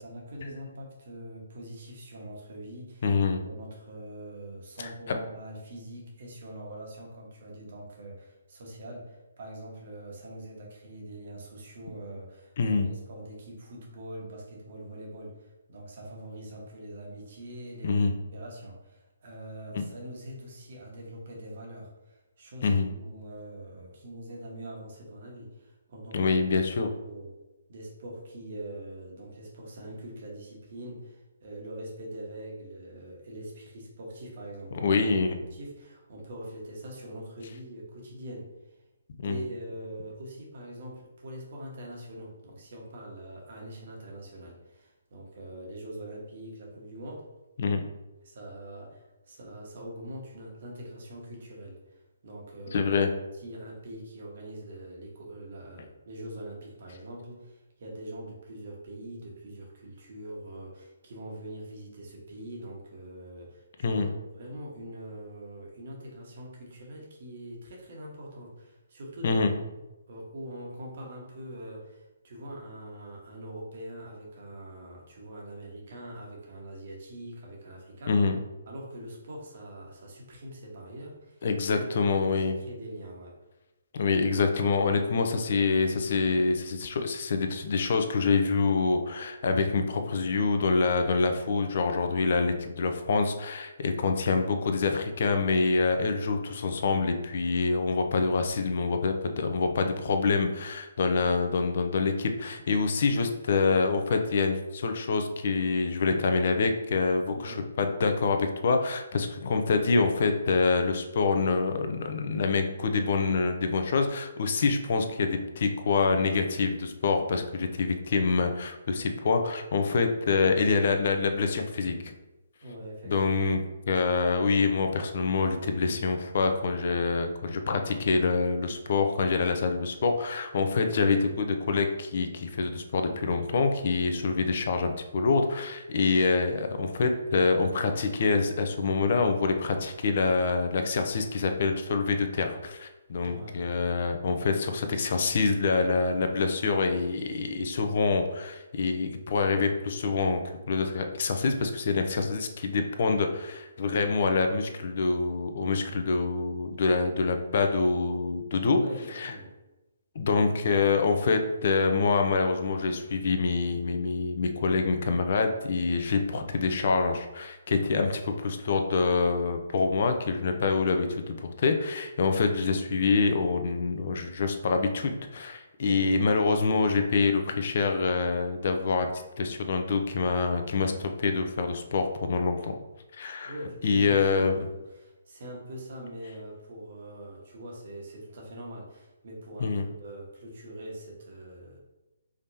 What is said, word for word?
Ça n'a que des impacts, heu, positifs sur notre vie, Mmh mh. sur notre, heu, santé Ap mentale, physique et sur nos relations comme tu as dit donc, heu, sociales. Par exemple, heu, ça nous aide à créer des liens sociaux, heu, comme les mmh. sports d'équipe, football, basketball, volleyball. Donc ça favorise un peu les amitiés, les Mmh mh. coopérations. Heu, Mmh. Ça nous aide aussi à développer des valeurs, chose Mmh qui mh. nous, heu, qui nous aide à mieux avancer dans la vie. Quand on Oui, bien pratique, sûr. heu des sports qui, heu, donc les sports, ça inculque la discipline, heu, le respect des règles, heu, et l'esprit sportif, par exemple, donc l'esprit Oui. collectif. On peut refléter ça sur notre vie, heu, quotidienne Mmh. et heu, aussi, par exemple, pour les sports internationaux, donc si on parle, heu, à l'échelle internationale, donc heu, les jeux olympiques, la coupe du monde, Mmh. ça ça ça augmente une l'intégration culturelle. Donc, C'est heu, vrai. s'il y a un pays qui organise le les co heu, la les jeux olympiques, par exemple, il y a des gens de plusieurs pays, de plusieurs cultures, heu, qui vont venir visiter ce pays. Donc, heu, tu as Mmh. vraiment une, heu, une intégration culturelle qui est très, très importante. Surtout Mmh mh. heu, où on compare un peu, heu, tu vois, un un Européen avec un tu vois, un Américain, avec un Asiatique, avec un Africain. Mmh mh. Alors que le sport, ça ça supprime ces barrières et Exactement, heu, ça oui. crée des liens, ouais. Oui, exactement. Honnêtement, ça c'est ça c'est ça c'est des cho c'est des des choses que j'ai vues au avec mes propres yeux dans la dans la foot. Genre aujourd'hui, là, l'équipe de la France, elle contient beaucoup des Africains, mais euh, elle joue tous ensemble et puis on voit pas de racisme, on voit pas, pas de- on voit pas de problème dans la dans dans, dans l'équipe. Et aussi, juste, euh, en fait, il y a une seule chose qui je voulais terminer avec, euh, vous que je suis Ouais, pas d'accord avec toi. Parce que comme tu as dit, en fait, euh, le sport ne- ne- n'amène que des bonnes, des bonnes choses. Aussi, je pense qu'il y a des petits quoi négatifs de sport parce que j'étais victime de ces poids. En fait, euh, il y a la, la, la blessure physique. ouais, effectivement. Donc, euh, oui, moi personnellement, j'étais blessé une fois quand je, quand je pratiquais le, le sport, quand j'allais à la salle de sport. En fait, j'avais des, co- des collègues qui, qui faisaient du sport depuis longtemps, qui soulevaient des charges un petit peu lourdes. Et euh, en fait, euh, on pratiquait à, ce à ce moment-là, on voulait pratiquer la, l'exercice qui s'appelle soulevé de terre. Donc, Ouais, euh, en fait, sur cet exercice, la, la, la blessure est, est souvent et pour arriver plus souvent que les autres exercices parce que c'est un exercice qui dépend vraiment à la muscle de, au muscle de, de la, de la bas de, de dos. ouais, effectivement. Donc, euh, en fait, euh, moi, malheureusement, j'ai suivi mes, mes, mes, mes collègues, mes camarades et j'ai porté des charges qui étaient un petit peu plus lourdes euh, pour moi, que je n'ai pas eu l'habitude de porter. Et en fait, je les ai suivis en- en- juste par habitude. Et malheureusement, j'ai payé le prix cher euh, d'avoir une petite blessure dans le dos qui m'a qui m'a stoppé de faire de sport pendant longtemps. Oui, Et effectivement, c'est euh, euh, c'est un peu ça, mais euh, pour, euh, tu vois, c'est c'est tout à fait normal. Mais pour un peu mhm, euh, clôturer cette, euh,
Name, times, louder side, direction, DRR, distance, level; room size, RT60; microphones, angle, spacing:
voice 1, 0.0-3.1 3.4-18.0 18.3-27.3 27.7-34.9 35.4-38.8 39.2-47.2 48.2-52.9 53.4-69.5 70.1-78.1 78.7-81.5 81.7-83.3 95.9-96.2 107.3-107.7 115.0-115.4 122.6-123.3 143.2-143.6 158.7-159.5 175.8-176.2 183.5-191.8, right 1 dB, 55° right, -1 dB, 1.5 m, -43 dB
voice 2, 3.0-3.4 4.8-5.2 12.6-12.9 17.8-18.1 19.7-19.8 22.6-22.9 26.1-26.9 34.7-35.4 39.2-39.4 47.6-47.8 52.7-53.1 63.8-64.1 69.2-69.5 78.1-78.4 81.4-82.6 83.9-121.9 123.1-123.6 123.9-150.4 150.7-158.8 159.1-159.3 160.1-179.1 179.4-182.8 183.1-183.5 183.8-184.5 189.6-189.9, left 4 dB, 55° left, 6 dB, 0.6 m, -26 dB
4.8 x 3.6 x 2.8 m, 1.0 s
figure-of-eight pair, 140°, 0 cm